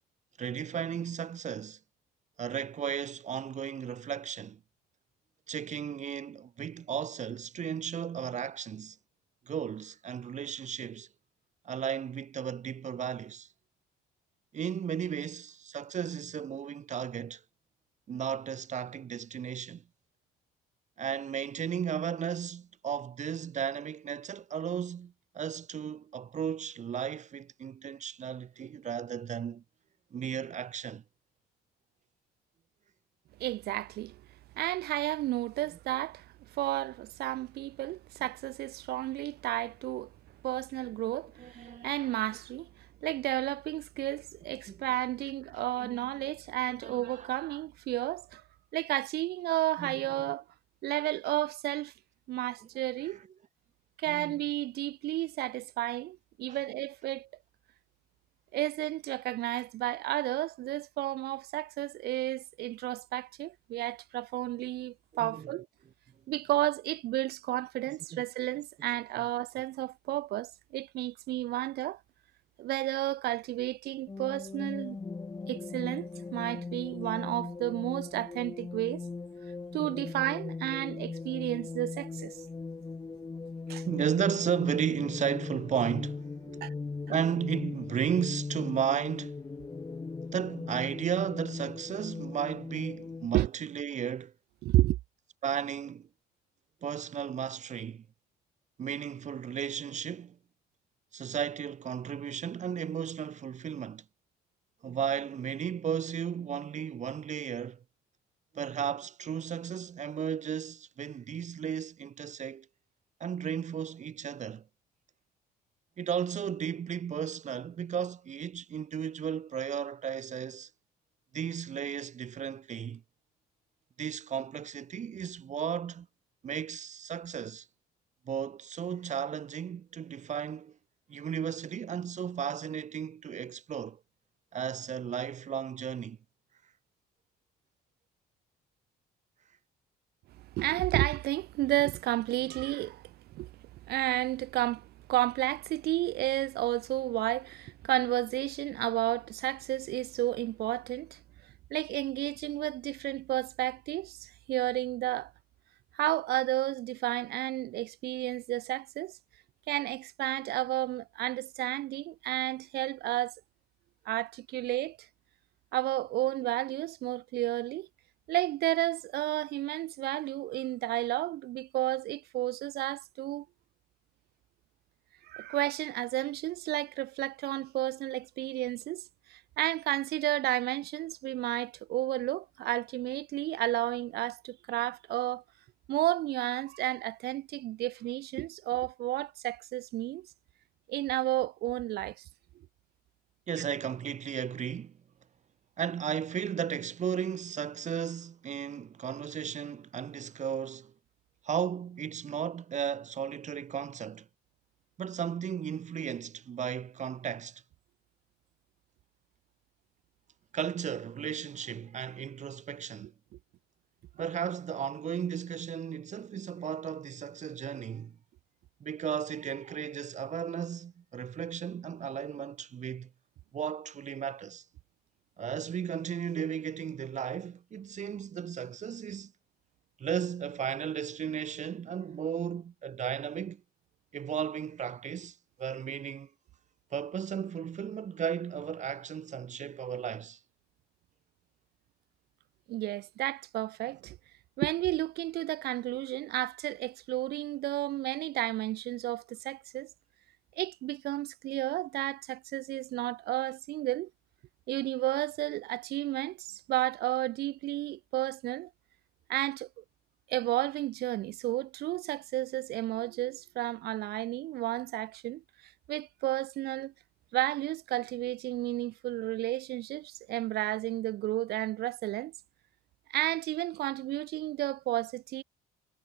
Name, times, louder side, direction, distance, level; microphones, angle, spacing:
voice 1, 0.4-1.8 2.4-4.6 5.5-9.0 9.5-11.1 11.6-13.5 14.5-17.4 18.1-19.8 21.0-29.6 30.1-31.0 41.4-42.2 44.7-44.8 45.8-46.0 46.8-47.4 49.8-50.3 53.0-53.2 54.1-54.4 56.5-56.6 65.1-65.5 67.9-68.2 83.8-86.6 87.1-89.4 90.3-94.3 95.4-96.1 96.8-98.1 98.8-100.4 101.1-104.0 104.8-107.8 108.5-112.7 113.2-114.6 116.0-120.7 121.3-123.0 124.0-126.1 126.4-127.7 128.3-130.7 131.1-134.0 134.5-136.2 193.5-195.0 195.8-200.9 201.4-204.3 205.0-207.6 210.5-213.1 214.2-218.2 218.8-223.1 223.5-224.6 225.4-229.3 230.0-233.6 234.1-236.3 236.9-240.4, right 8 dB, 45° right, 2.5 m, -35 dB
voice 2, 33.4-34.2 34.6-40.1 40.4-42.7 43.0-48.4 48.7-50.4 50.8-51.9 52.3-53.2 54.0-57.3 58.5-65.7 66.3-72.0 72.6-75.0 75.5-79.0 79.7-82.3 83.7-83.9 86.5-86.7 93.3-93.5 94.6-95.0 140.4-143.5 143.9-151.2 151.7-155.3 155.9-159.2 159.7-163.3 164.1-165.0 165.7-167.9 168.3-173.5 175.2-185.4 185.9-190.3 190.9-192.2 242.7-244.2 244.6-249.9 250.6-254.1 254.7-258.7 259.3-259.8 260.3-266.9 267.3-272.3 273.1-275.4, right 16 dB, 70° right, 0.8 m, -32 dB
sound 1, 74.1-93.3, left 4 dB, 20° left, 1.9 m, -39 dB
cardioid pair, 110°, 17 cm